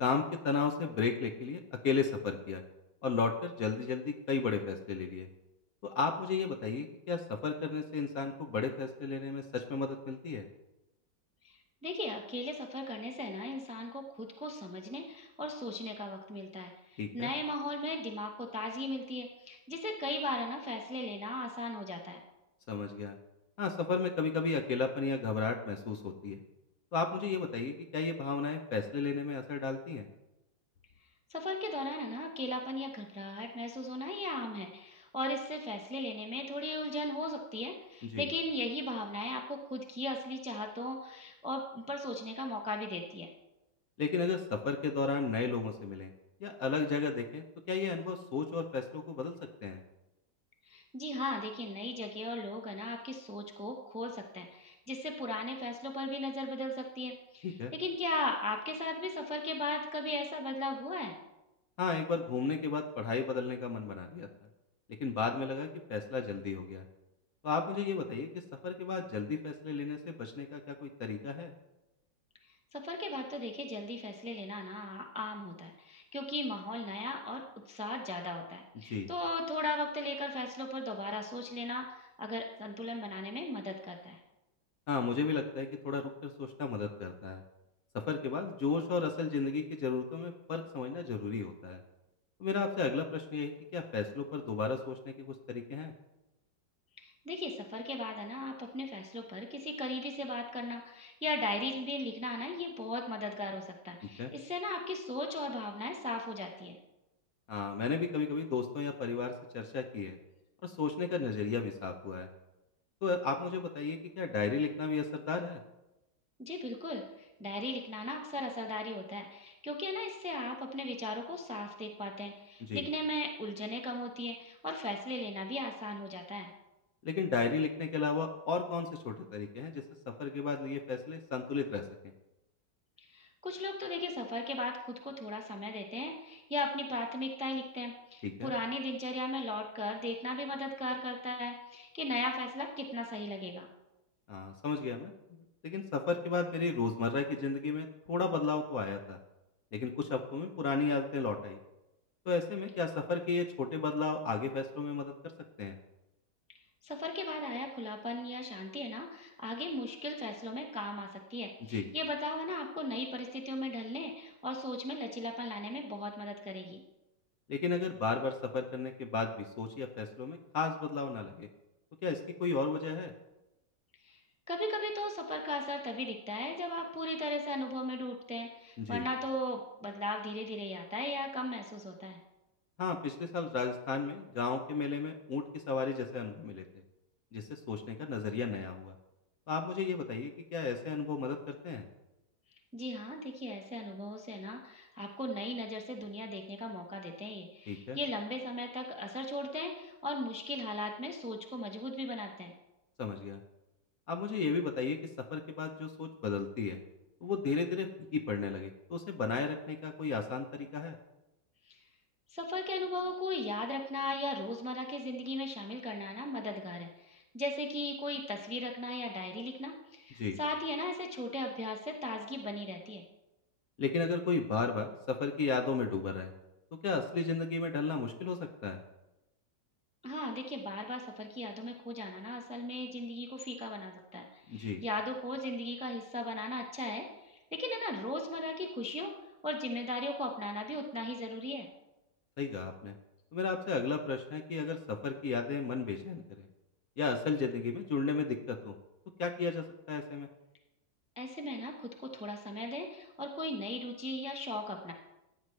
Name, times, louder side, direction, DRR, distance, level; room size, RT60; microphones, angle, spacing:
voice 1, 0.0-2.6 3.0-5.3 5.8-10.4 17.0-17.3 22.7-23.2 23.6-26.4 26.9-30.1 38.1-38.3 44.0-46.1 46.4-49.3 49.6-49.8 57.4-57.7 61.8-64.3 65.0-66.8 67.4-68.3 68.6-71.5 78.8-79.1 84.9-87.4 87.9-91.8 92.4-95.9 104.2-104.3 107.5-110.2 110.6-112.3 113.0-115.6 122.7-122.8 127.0-129.8 130.2-131.8 138.2-138.5 144.3-145.1 145.6-149.2 149.7-151.6 152.3-155.3 155.6-155.8 161.7-161.9 167.5-171.5 172.0-173.1 178.8-179.1 182.8-186.6 187.3-188.9 189.5-191.8 197.7-198.0 203.0-203.4 204.1-205.0 205.3-206.8 207.2-211.0 220.2-220.4 223.8-226.3 226.8-228.8 234.5-234.8 242.4-242.9 243.3-246.4 247.0-248.7 249.2-250.3, left 5 dB, 60° left, 5 dB, 1.0 m, -34 dB
voice 2, 11.4-22.2 31.3-43.3 50.7-61.2 72.7-84.2 97.0-106.8 116.4-126.5 133.0-143.7 156.8-166.8 174.0-174.2 174.5-182.2 192.7-202.5 211.7-211.8 212.3-223.0 230.0-239.1 239.4-241.7 251.2-254.9, left 1 dB, 5° right, 2 dB, 0.5 m, -37 dB
15.0 x 9.1 x 3.2 m, 0.95 s
omnidirectional pair, 2.0 m